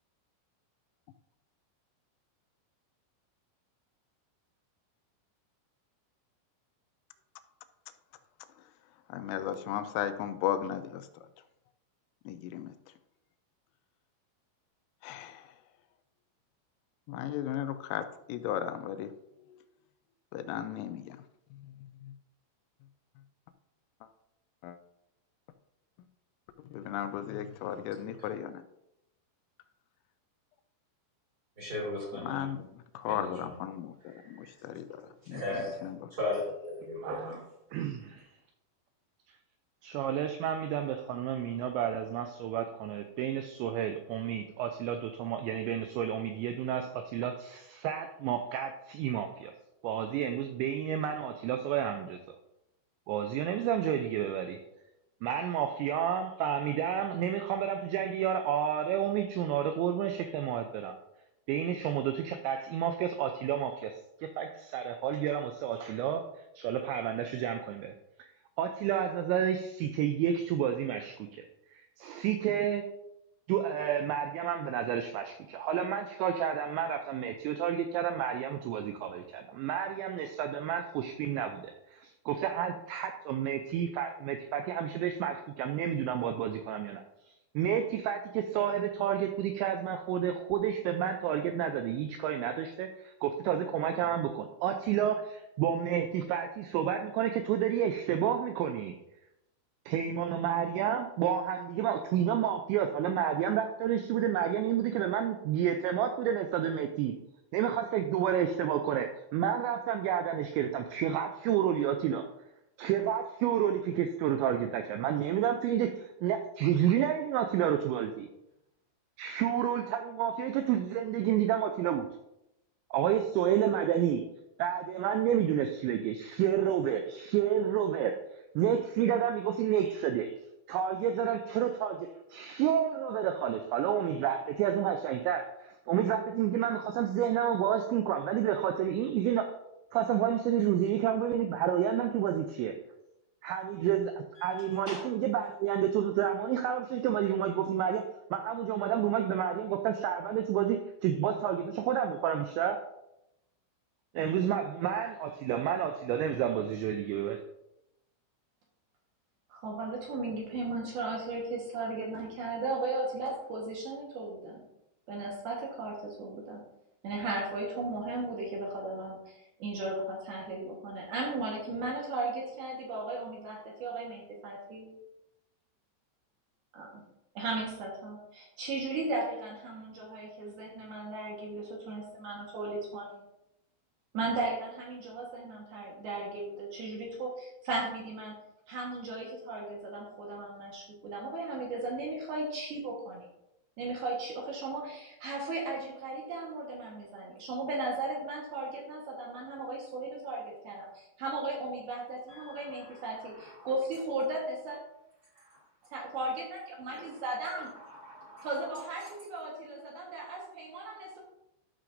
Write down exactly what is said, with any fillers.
مرزا شما هم سعی کن باگ ندی استاد. میگیریمت. من یه دونه رو قطعی دارم ولی بدن نمیگم. ببینم روز یک تارگت میخوره یا نه. میشه روز کنم. من کار دارم خانم محترم، مشتری دارم. چالش من میدم به خانم مینا بعد از من صحبت کنه. بین سهیل، امید، آتیلا دوتا ما... یعنی بین سهیل امید یه دونه است. آتیلا صد ما قطعی مافیاست. بازی امروز بین من و آتیلا آقای حمیدرضا. بازی رو نمیذارم جای دیگه ببری. من مافیام، فهمیدم نمیخوام برم تو جنگ یار. آره امید جون، آره قربون شکل ماهت برم. بین شما دو تو که قطعی مافیاست، آتیلا مافیاست. یه فکت سر حال بیارم واسه آتیلا، ان شاءالله پروندهشو جمع کنیم بره. آتیلا از نظر سیت یک تو بازی مشکوکه. سیت دو مریم هم به نظرش مشکوکه. حالا من چیکار کردم؟ من رفتم مهدی رو تارگت کردم، مریم رو تو بازی کاور کردم. مریم نسبت به من خوشبین نبوده. گفته حتی مهدی ف... مهدی فتی همیشه بهش مشکوکم، نمیدونم باید بازی کنم یا نه. مهدی فتی که صاحب تارگت بودی که از من خورده، خودش به من تارگت نزده، هیچ کاری نداشته، گفته تازه کمکم هم بکن. آتیلا با مهدی فتی صحبت میکنه که تو داری اشتباه میکنی. پیمان و مریم با هم دیگه با... تو اینا مافیاست. حالا مریم رفتارش چی بوده؟ مریم این بوده که به من بی‌اعتماد بوده نسبت به مهدی، نمیخواست دوباره اشتباه کنه. من رفتم گردنش گرفتم. چقدر شورولی آتیلا، چقدر شورولی که کسی تو رو تارگت نکرد. من نمیدونم تو اینجا نه چجوری ندیدین آتیلا رو تو بازی. شورول ترین مافیایی که تو زندگیم دیدم آتیلا بود. آقای سهیل مدنی بعد من نمیدونست چی بگه. شروور شروور نکس میدادم میگفتی نکس داده، تارگت زدم چرا تارگت. شروور خالص. حالا امید وحدتی از اون قشنگ‌تر. امید وحدتی میگه من میخواستم ذهنمو باز تیم کنم ولی به خاطر این ایزی خواستم وای میسادی روزی یکم ببینید برایندم تو بازی چیه. حمیدرضا امیر مالکی میگه برآینده تو زمانی خراب شد که اومدی رو مایک گفتی مریم. من همونجا اومدم رو مایک به مریم گفتم شهروند تو بازی که باز تارگتاشو خودم میکنم بیشتر. امروز من من آتیلا من آتیلا نمیذارم بازی جای دیگه ببره. خب حالا تو میگی پیمان چرا آتیلا کسی تارگت نکرده؟ آقای آتیلا از پوزیشن تو بودن، به نسبت کارت تو بودن، یعنی حرفای تو مهم بوده که بخواد الان اینجا رو بخواد تحلیل بکنه. امیر مالکی منو تارگت کردی با آقای امید وحدتی، آقای مهدی فتی، همین ستا. چجوری دقیقاً همون جاهایی که ذهن من درگیر بوده تو تونستی منو تولید کنی؟ من دقیقاً همین جاها ذهنم درگیر بوده. چجوری تو فهمیدی من همون جایی که تارگت زدم خودم هم مشکوک بودم؟ آقای حمیدرضا نمیخوای چی بکنی؟ نمیخوای چی؟ آخه شما حرفای عجیب غریب در مورد من میزنی. شما به نظرت من تارگت نزدم؟ من هم آقای سهیل رو تارگت کردم، هم آقای امید وحدتی، هم آقای مهدی فتی. گفتی خوردت نسبت تارگت نکردم. من که زدم، تازه با هر چیزی به آتیلا زدم، در از پیمانم نسبت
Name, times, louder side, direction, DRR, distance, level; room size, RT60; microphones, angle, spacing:
voice 1, 9.1-11.3 12.3-12.7 15.0-15.5 17.1-19.1 19.5-19.6 20.3-21.2 21.5-22.1 24.6-24.7 26.6-28.6 32.2-32.6 32.9-34.9 35.3-36.0, left 10 dB, 85° left, 10 dB, 3.1 m, -36 dB
voice 2, 31.6-32.5 33.0-33.6 34.1-34.6 35.2-37.3 144.4-145.1 202.3-203.7 205.3-205.6 206.8-209.2, left 1 dB, 30° right, -4 dB, 2.1 m, -39 dB
voice 3, 37.0-37.3 37.7-38.3 39.8-49.5 49.8-52.2 53.1-54.6 55.2-60.9 61.5-66.2 66.6-67.9 68.6-71.5 72.0-72.8 73.5-87.0 87.6-98.9 99.9-107.1 107.5-112.2 112.8-118.3 119.2-122.1 122.9-124.2 124.6-128.1 128.6-130.4 130.7-139.5 139.9-142.7 143.4-148.0 148.3-152.8 154.2-157.4, right 10 dB, 90° right, 6 dB, 2.5 m, -30 dB
voice 4, 159.5-164.6 165.1-166.6 167.0-175.0 176.7-177.0 177.3-183.2 184.1-188.4 188.7-193.3 193.8-204.8 205.9-207.7 208.4-211.2, right 2 dB, 65° right, -2 dB, 2.7 m, -36 dB
12.5 x 6.0 x 2.6 m, 0.85 s
omnidirectional pair, 5.7 m